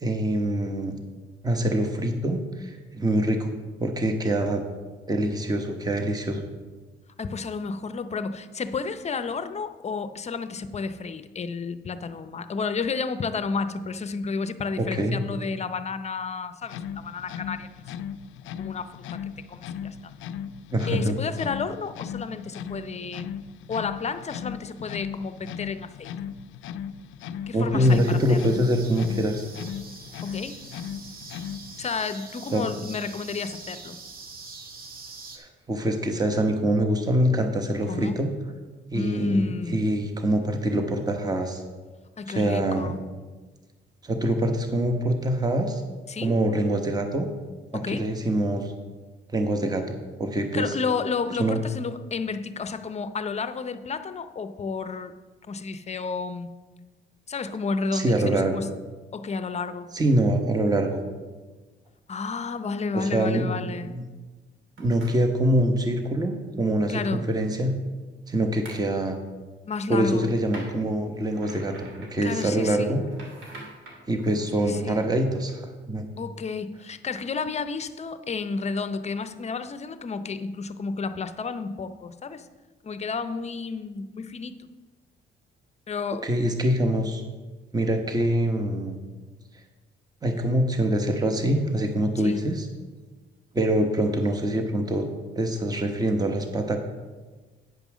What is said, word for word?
em, hacerlo frito es muy rico porque queda delicioso, queda delicioso. Ay, pues a lo mejor lo pruebo. ¿Se puede hacer al horno o solamente se puede freír el plátano macho? Bueno, yo es que lo llamo plátano macho, por eso siempre lo digo así para Ok. diferenciarlo de la banana, ¿sabes? La banana canaria, que es como una fruta que te comes y ya está. Eh, ¿se puede hacer al horno o solamente se puede, o a la plancha o solamente se puede como meter en aceite? ¿Qué Ok, formas hay mira que para tú lo puedes hacerlo? hacer como quieras. Ok. O sea, ¿tú O cómo sea, me recomendarías hacerlo? uf, es que sabes a mí como me gusta, me encanta hacerlo frito ¿Cómo? y, Mmm. y como partirlo por tajadas. Ay, O qué sea, rico. o sea, tú lo partes como por tajadas, como ¿Sí? lenguas de gato. Ok. Aquí le decimos lenguas de gato, porque Claro, pues ¿lo, lo, es lo una... cortas en, lu- en vertical, o sea, como a lo largo del plátano o por, ¿cómo se dice? O, ¿sabes? Como en Sí, a redonditos, lo tienes como... es- largo. Ok, a lo largo. Sí, no, a lo largo. Ah, vale, O vale, sea, vale, vale. no queda como un círculo, como una Claro, circunferencia, sino que queda, más por eso se le largo. llaman como lenguas de gato, porque Claro, es a lo sí, largo sí. y pues Sí, son sí. alargaditos. ¿No? Ok. Claro, es que yo lo había visto en redondo, que además me daba la sensación de como que incluso como que lo aplastaban un poco, ¿sabes? Como que quedaba muy, muy finito. Pero, Ok, es que digamos, mira que mm, hay como opción de hacerlo así, así como tú ¿sí? dices, pero de pronto no sé si de pronto te estás refiriendo a las pataconas.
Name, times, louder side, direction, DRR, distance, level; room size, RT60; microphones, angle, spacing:
voice 1, 0.0-1.0 1.4-4.6 5.1-6.4 14.8-15.2 20.7-21.2 27.5-29.4 32.5-32.6 35.4-38.3 38.9-39.5 39.7-41.6 42.3-42.9 44.0-45.8 46.2-47.3 47.7-48.7 49.3-49.8 50.2-50.7 51.4-51.6 57.9-58.6 59.9-61.0 62.9-64.0 64.8-67.7 68.3-69.2 69.9-73.0 74.1-76.1 86.2-87.2 87.7-89.0 90.2-92.7 93.5-95.1 95.3-96.8, right 1 dB, 20° right, 5 dB, 1.0 m, -24 dB
voice 2, 7.2-17.7 18.6-19.2 19.5-20.1 20.9-23.4 23.7-26.1 27.5-28.4 30.2-30.6 31.8-34.0 37.9-38.2 38.9-39.9 42.2-43.1 46.1-46.3 47.7-48.1 50.5-55.2 55.5-56.6 57.3-58.7 59.1-59.9 62.1-63.9 66.9-67.2 69.6-70.3 72.2-73.0 74.6-75.0 76.2-82.5 82.8-84.7 85.9-86.3 92.2-92.4, left 4 dB, 35° left, 11 dB, 0.6 m, -31 dB
sound 1, 16.6-31.9, left 8 dB, 85° left, 0.4 m, -37 dB
sound 2, 27.8-35.4, right 3 dB, 45° right, 1.4 m, -44 dB
rolling batteries, 64.8-65.2 68.6-68.9 70.5-74.5, right 2 dB, 75° right, 2.5 m, -45 dB
9.3 x 5.4 x 6.2 m, 1.3 s
cardioid pair, 90°, 20 cm